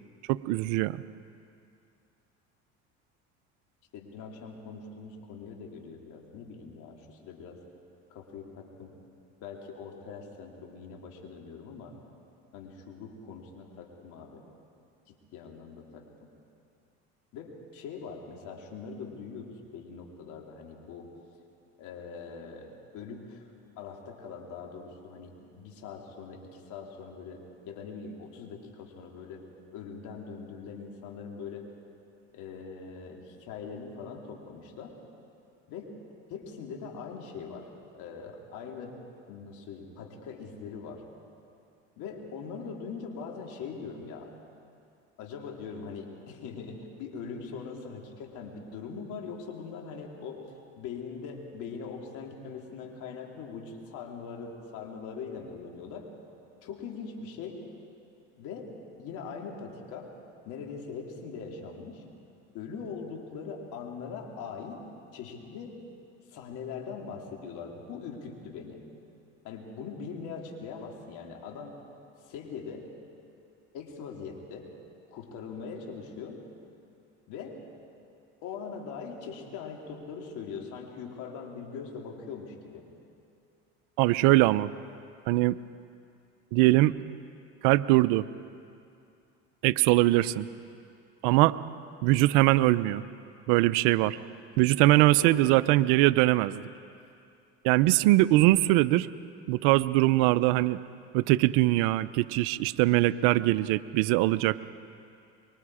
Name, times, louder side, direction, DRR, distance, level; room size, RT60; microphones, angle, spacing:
voice 1, 0.3-1.0 84.0-84.7 85.3-85.6 86.5-87.0 87.6-88.2 89.6-90.5 91.2-91.5 92.0-93.0 93.5-94.2 94.6-96.6 97.6-99.1 99.5-100.8 101.1-104.6, right 18 dB, 75° right, 16 dB, 0.6 m, -22 dB
voice 2, 3.9-7.6 8.1-8.9 9.4-11.9 12.5-14.4 15.1-16.3 17.3-21.1 21.8-22.7 22.9-23.5 23.8-29.4 29.7-31.7 32.3-35.0 35.7-36.0 36.3-37.7 37.9-39.0 39.3-41.0 42.0-44.3 45.2-50.4 50.7-56.1 56.6-57.6 58.4-58.7 59.0-60.1 60.5-62.0 62.5-64.8 65.1-65.7 66.3-68.8 69.4-71.8 72.2-72.9 73.7-74.7 75.1-76.4 77.3-77.6 78.4-82.9 95.2-95.5, left 5 dB, 65° left, 1 dB, 3.5 m, -41 dB
25.0 x 23.0 x 5.0 m, 2.5 s
supercardioid pair, 85°, 33 cm